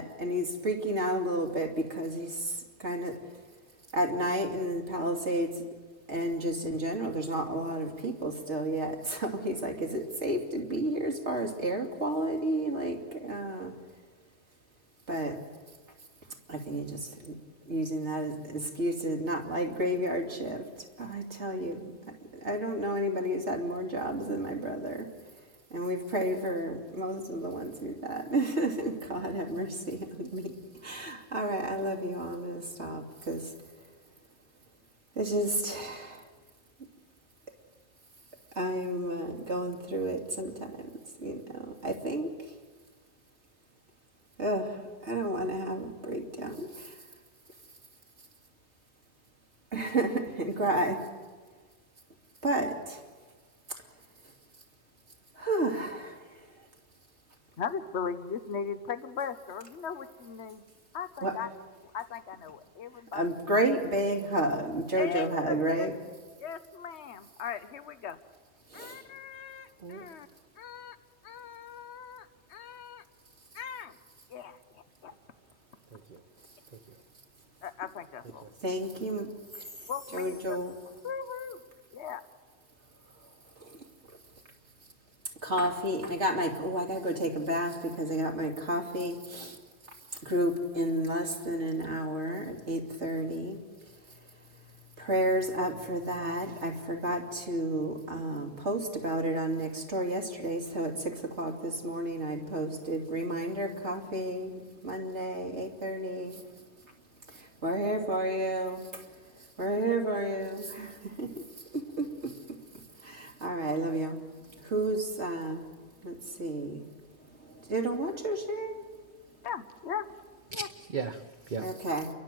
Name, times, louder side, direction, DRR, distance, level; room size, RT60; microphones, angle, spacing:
voice 1, 0.0-3.2 3.9-5.6 6.1-13.8 15.1-15.4 16.5-17.4 17.7-25.1 25.4-25.5 25.7-30.6 30.8-33.5 35.1-36.3 36.8-36.9 38.5-40.9 41.2-42.6 44.4-47.1 49.7-51.1 52.4-53.0 53.7-53.8 55.3-56.5 61.2-61.4 63.1-65.9 68.7-69.1 78.6-80.8 83.6-83.8 85.4-89.6 90.1-93.6 94.1-94.2 94.5-94.6 95.0-106.4 107.3-114.2 114.6-115.6 116.0-116.8 117.4-118.9 121.6-122.1, right 1 dB, 90° right, 2 dB, 3.0 m, -32 dB
voice 2, 57.6-60.6 60.9-61.5 61.9-63.4 64.9-65.9 66.4-68.2 68.7-70.3 70.6-71.0 71.2-73.0 73.5-74.0 74.3-75.1 77.6-78.5 79.9-80.6 81.0-81.6 81.9-82.2 119.4-120.1 120.5-120.7, left 7 dB, 75° left, 12 dB, 1.3 m, -38 dB
voice 3, 75.9-76.2 76.7-77.0 78.4-78.5 79.8-79.9 120.5-121.9, right 4 dB, 45° right, 4 dB, 1.0 m, -38 dB
29.5 x 23.0 x 7.6 m, 1.4 s
omnidirectional pair, 1.1 m